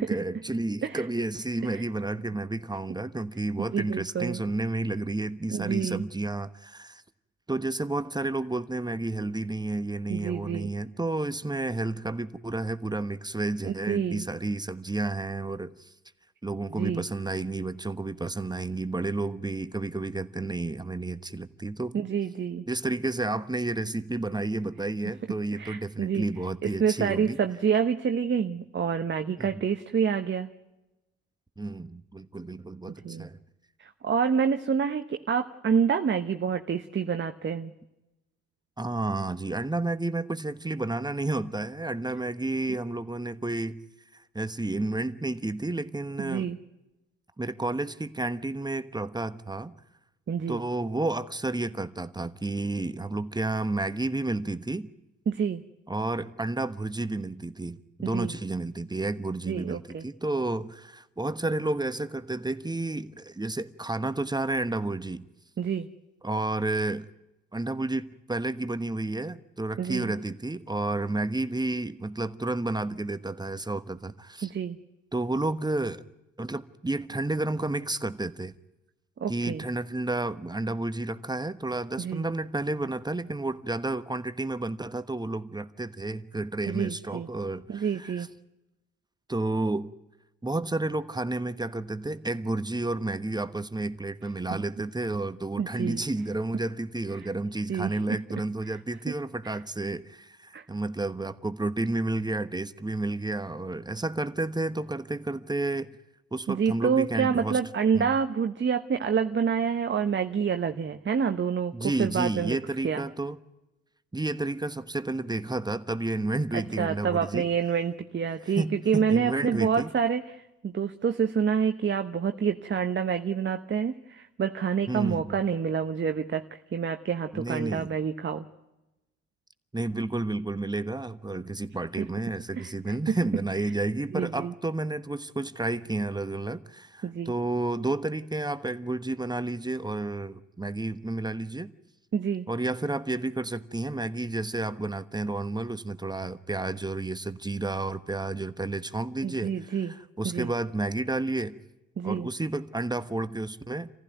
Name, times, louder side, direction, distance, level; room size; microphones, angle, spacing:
voice 1, 0.0-7.0 7.5-15.9 16.4-22.0 22.7-27.4 29.4-29.6 31.6-33.4 38.8-43.8 44.1-46.5 47.4-49.7 50.5-54.9 55.9-65.2 66.2-67.1 67.5-74.5 75.1-76.0 76.4-78.5 79.3-88.3 89.3-89.9 90.4-105.9 106.3-107.6 107.9-108.1 111.7-113.4 114.1-117.5 118.5-119.9 124.9-125.4 127.3-128.0 129.7-141.7 142.5-151.6 152.0-153.9, right 2 dB, 10° right, 1.2 m, -31 dB
voice 2, 3.7-4.4 5.5-6.1 10.1-10.7 13.6-14.2 16.7-17.1 21.9-22.6 25.5-26.2 26.6-30.5 33.0-33.3 33.8-37.7 46.2-46.6 50.3-50.6 55.3-55.6 58.0-58.3 59.5-60.0 65.6-65.9 69.8-70.0 74.4-74.8 79.2-79.6 82.0-82.3 86.7-87.3 87.7-88.3 94.5-94.6 95.6-96.0 97.7-98.2 99.1-99.2 99.4-99.6 100.5-100.6 106.5-112.6 112.8-113.0 116.5-128.4 132.0-132.1 132.6-133.2 134.1-134.5 137.0-137.3 142.1-142.5 149.2-149.9 150.2-150.5 152.0-152.3, right 7 dB, 35° right, 1.1 m, -28 dB
27.0 x 15.5 x 9.3 m
hypercardioid pair, 50°, 33 cm